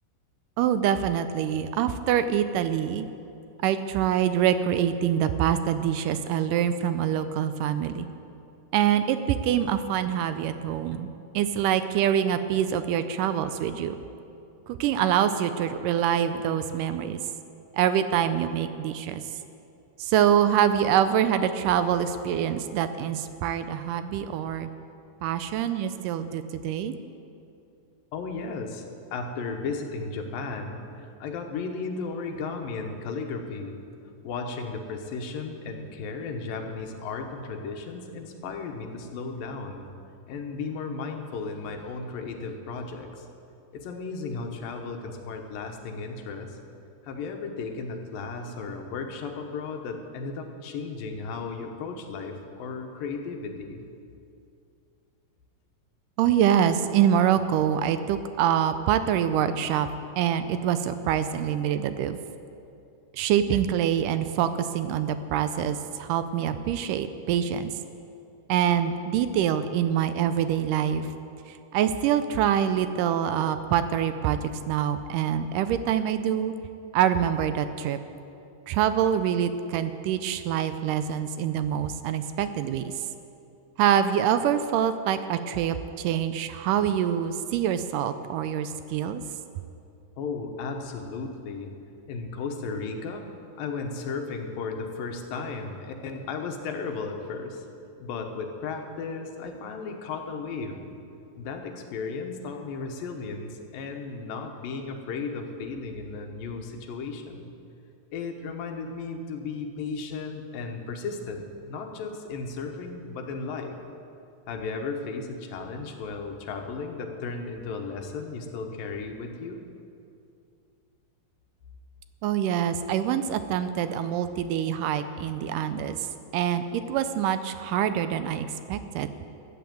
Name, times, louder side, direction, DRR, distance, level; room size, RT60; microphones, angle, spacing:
voice 1, 0.6-3.1 3.6-8.1 8.7-14.0 14.7-17.2 17.7-19.2 20.0-24.7 25.2-26.9 56.2-59.9 60.2-62.2 63.1-67.7 68.5-71.1 71.5-76.5 76.9-78.0 78.7-82.9 83.8-89.2 122.2-126.1 126.3-129.1, right 9 dB, 80° right, 11 dB, 2.1 m, -25 dB
voice 2, 28.1-28.9 29.1-33.8 34.2-39.9 40.3-43.3 43.7-46.6 47.0-53.8 90.2-91.7 92.1-93.3 93.6-97.6 98.0-100.9 101.4-107.5 108.1-113.8 114.5-119.6, left 4 dB, 90° left, 4 dB, 2.9 m, -35 dB
14.0 x 9.5 x 7.6 m, 2.6 s
omnidirectional pair, 4.0 m